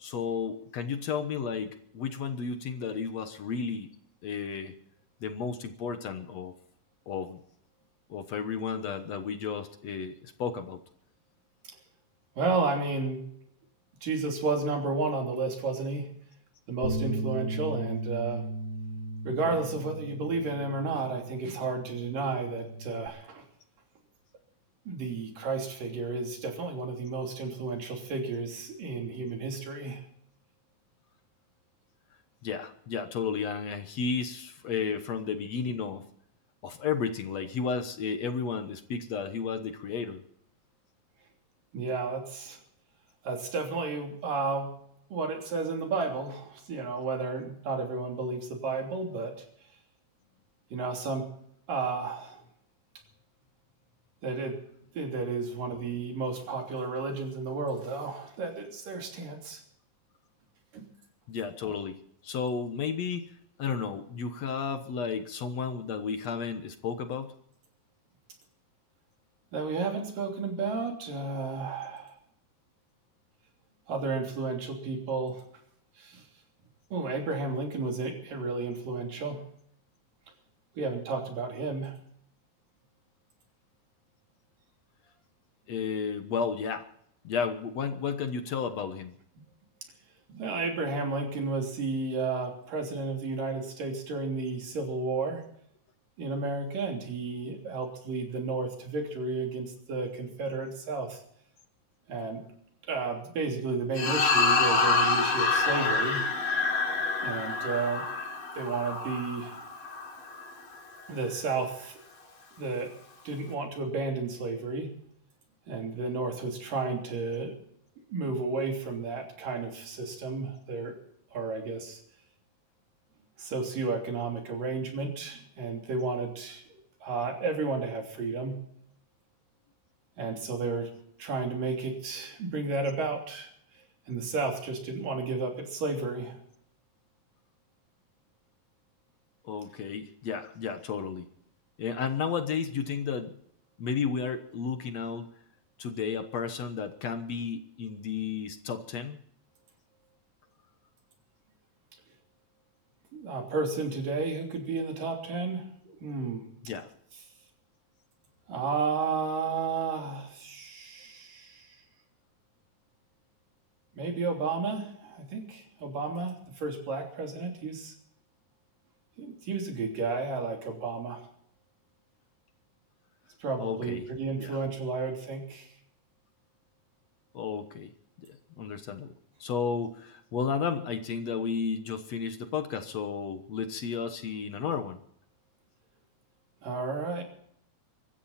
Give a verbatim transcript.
So can you tell me like which one do you think that it was really uh, the most important of of of everyone that, that we just uh, spoke about? Well, I mean, Jesus was number one on the list, wasn't he? The most influential, and uh, regardless of whether you believe in him or not, I think it's hard to deny that uh, the Christ figure is definitely one of the most influential figures in human history. Yeah, yeah, totally. And, and he's uh, from the beginning of of everything. Like he was, uh, everyone speaks that he was the creator. Yeah, that's that's definitely uh, what it says in the Bible. You know, whether not everyone believes the Bible, but you know, some uh, that it that is one of the most popular religions in the world, though. That is their stance. Yeah, totally. So maybe I don't know. You have like someone that we haven't spoke about. That we haven't spoken about. Uh, other influential people. Oh, Abraham Lincoln was i- really influential. We haven't talked about him. Uh, well, yeah, yeah. What what can you tell about him? Well, Abraham Lincoln was the uh, president of the United States during the Civil War in America, and he helped lead the North to victory against the Confederate South. And uh, basically, the main issue was over the issue of slavery, and uh, they wanted the the South that didn't want to abandon slavery, and the North was trying to move away from that kind of system. There, or I guess socioeconomic arrangement, and they wanted uh, everyone to have freedom, and so they were trying to make it bring that about. And the South just didn't want to give up its slavery. Okay, yeah, yeah, totally. Yeah, and nowadays, you think that maybe we are looking out today a person that can be in this top ten? A person today who could be in the top ten? Hmm. Yeah. Ah, uh, maybe Obama. I think Obama, the first black president. He was he was a good guy. I like Obama. He's probably Okay. pretty Yeah. influential, I would think. Okay. Yeah. Understandable. So, well, Adam, I think that we just finished the podcast. So let's see us in another one. All right.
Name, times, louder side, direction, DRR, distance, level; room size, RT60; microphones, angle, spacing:
voice 1, 0.0-3.9 4.2-4.8 5.2-6.5 7.1-7.4 8.1-10.8 32.4-36.1 36.6-40.2 61.3-63.3 63.6-67.3 85.7-86.9 87.2-89.1 139.4-141.3 141.8-143.3 143.8-145.3 145.8-149.2 156.6-156.9 173.6-174.1 174.4-174.6 177.3-177.9 178.2-179.1 179.4-185.0, left 6 dB, 60° left, 8 dB, 2.1 m, -33 dB
voice 2, 12.4-13.2 14.0-16.1 16.7-18.4 19.2-23.4 24.9-30.0 41.7-42.6 43.2-44.7 45.1-49.3 50.7-51.3 51.7-52.4 54.2-54.6 54.9-59.6 60.7-60.9 69.5-72.1 73.9-75.4 76.0-76.2 76.9-79.4 80.7-82.0 90.3-95.4 96.2-101.2 102.1-102.4 102.9-106.3 107.2-108.0 108.6-109.6 111.1-112.0 112.6-112.9 113.2-114.9 115.7-117.5 118.1-121.0 121.3-122.0 123.4-128.6 130.2-130.9 131.2-133.5 134.1-136.4 153.1-156.4 158.5-161.7 163.9-167.9 169.2-171.2 173.4-175.7 186.6-187.2, right 4 dB, 80° right, 2 dB, 4.9 m, -32 dB
Bass guitar, 16.8-23.1, right 1 dB, 30° left, 1.5 m, -36 dB
sound 1, 104.0-110.5, left 4 dB, 90° left, 4.9 m, -27 dB
24.5 x 13.0 x 4.3 m, 0.68 s
omnidirectional pair, 3.8 m